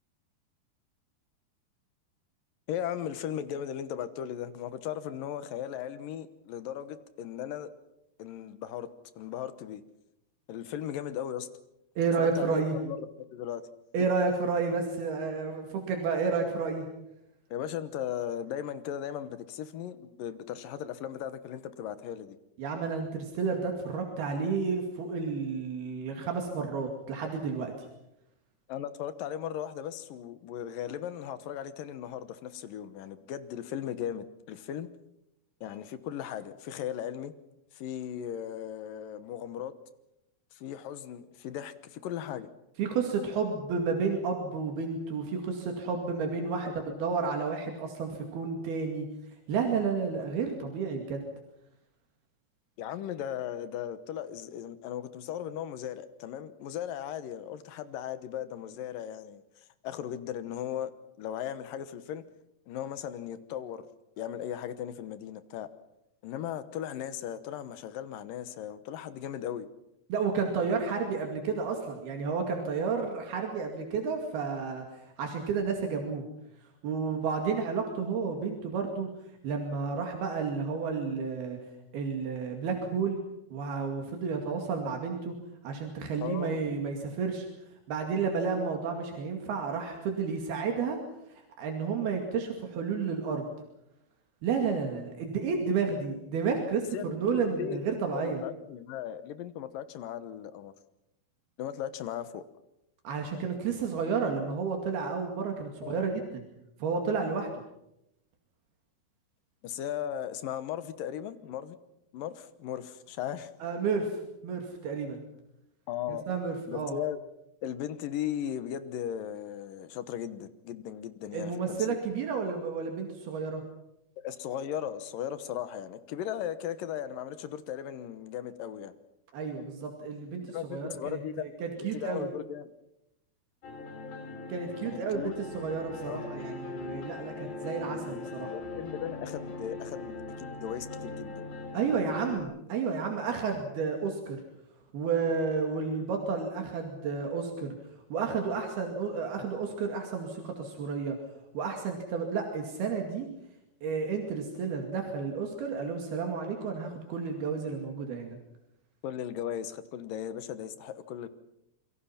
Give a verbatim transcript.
ايه يا عم الفيلم الجامد اللي انت بعتهولي ده؟ ما كنتش اعرف ان هو خيال علمي لدرجة ان انا انبهرت انبهرت بيه. الفيلم جامد قوي يا اسطى. انت ايه رأيك اتفرجت في عليه كام رأيي؟ مرة لحد دلوقتي؟ ايه رأيك في رأيي بس آه، فكك بقى، ايه رأيك في رأيي؟ يا باشا انت دايما كده دايما بتكسفني ب- بترشيحات الافلام بتاعتك اللي انت بتبعتها لي دي. يا عم انا انترستيلر ده اتفرجت عليه فوق الخمس مرات لحد دلوقتي. انا اتفرجت عليه مرة واحدة بس و- وغالبا هتفرج عليه تاني النهاردة في نفس اليوم. يعني بجد الفيلم جامد الفيلم. يعني في كل حاجة، في خيال علمي، في آه، مغامرات، في حزن، في ضحك، في كل حاجة. في قصة حب ما بين أب وبنته، في قصة حب ما بين واحدة بتدور على واحد أصلا في كون تاني. لا لا لا لا لا، غير طبيعي بجد. يا عم ده ده طلع إز... إز... انا كنت مستغرب ان هو مزارع. تمام، مزارع عادي. انا قلت حد عادي بقى، ده مزارع يعني. اخره جدا ان هو لو هيعمل حاجه في الفيلم ان هو مثلا يتطور يعمل اي حاجه تاني في المدينه بتاع. انما طلع ناسا، طلع ما شغال مع ناسا، وطلع حد جامد قوي. لا، وكان طيار حربي قبل كده أصلا، يعني هو كان طيار حربي قبل كده، فعشان كده الناس جابوه. وبعدين علاقته هو وبنته برضو، لما راح بقى اللي هو البلاك هول، وفضل يتواصل مع بنته عشان تخليه ما اه، ي- ما يسافرش. بعدين لما لقى الموضوع مش هينفع، راح فضل يساعدها ان هم يكتشفوا حلول للارض. لا لا لا لا لا، الد- ايه الدماغ دي؟ دماغ بس يعني كريستوفر ليه نولان ليه غير بنته ما طبيعية. طلعتش معاه؟ ليه بنته ما طلعتش معاه القمر؟ ليه ما طلعتش معاه فوق؟ علشان كانت لسه صغيرة لما هو طلع اول مرة، كانت صغيرة جدا، فهو طلع لوحده. بس هي اسمها مارفي تقريبا. مارفي، مارف مورف، مش عارف. آه ميرف ميرف تقريبا. كان اسمها اه ميرف، بس اه. هي البنت دي بجد شاطرة جدا جدا جدا يعني في الممثلة التمثيل. الكبيرة ولا ولا البنت الصغيرة؟ الصغيرة الصغيرة بصراحة. يعني الكبيرة كده كده يعني ما عملتش دور تقريبا جامد قوي يعني. ايوه بالظبط، البنت انما البنت الصغيرة الصغيرة دي، كانت لا كانت البنت كيوت دي عملت قوي. دور جامد. كانت كيوت قوي البنت كمان الصغيرة بصراحة، يعني لا لا، كانت زي العسل بصراحة. الفيلم ده اخد اخد اكيد جوائز كتير جدا. ايوه يا عم، ايوه يا عم، اخد اوسكار. و... والبطل اخد اوسكار. واخدوا احسن اخدوا اوسكار احسن موسيقى تصويريه واحسن كتابه. لا السنه دي آه، انترستيلر دخل الاوسكار، قال لهم السلام عليكم، انا هاخد كل الجوائز اللي موجوده هنا. كل الجوائز خد، كل ده يا باشا، ده يستحق كل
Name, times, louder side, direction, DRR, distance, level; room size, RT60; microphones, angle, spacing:
voice 1, 2.7-7.7 8.2-8.9 9.2-9.8 10.5-11.5 12.2-13.1 13.3-13.6 17.5-22.4 28.7-34.9 35.6-37.3 37.7-39.7 40.5-42.5 46.6-46.9 52.8-59.4 59.8-60.9 61.2-62.2 62.7-63.8 64.2-65.7 66.2-69.7 86.2-86.6 96.9-100.7 101.6-102.4 105.6-106.0 109.6-111.8 112.1-113.5 115.9-116.2 116.7-117.2 117.6-122.0 124.2-128.9 130.4-131.4 131.8-132.7 134.8-135.3 136.0-136.2 138.5-141.5 159.0-161.3, left 10 dB, 70° left, 13 dB, 2.6 m, -37 dB
voice 2, 12.0-12.8 13.9-16.9 22.6-27.9 42.8-49.1 49.5-51.3 70.1-76.2 76.8-79.1 79.4-81.6 81.9-83.2 83.5-85.4 85.6-87.5 87.9-91.0 91.6-93.5 94.4-98.4 103.0-106.4 106.8-107.5 113.6-115.2 116.1-117.0 121.3-123.6 129.3-132.3 134.5-138.6 141.7-144.4 144.9-147.8 148.1-151.2 151.5-153.3 153.8-158.4, right 5 dB, 80° right, 3 dB, 4.3 m, -31 dB
sound 1, 133.6-142.4, left 3 dB, 55° left, 4.3 m, -40 dB
27.5 x 23.0 x 5.8 m, 0.84 s
omnidirectional pair, 4.4 m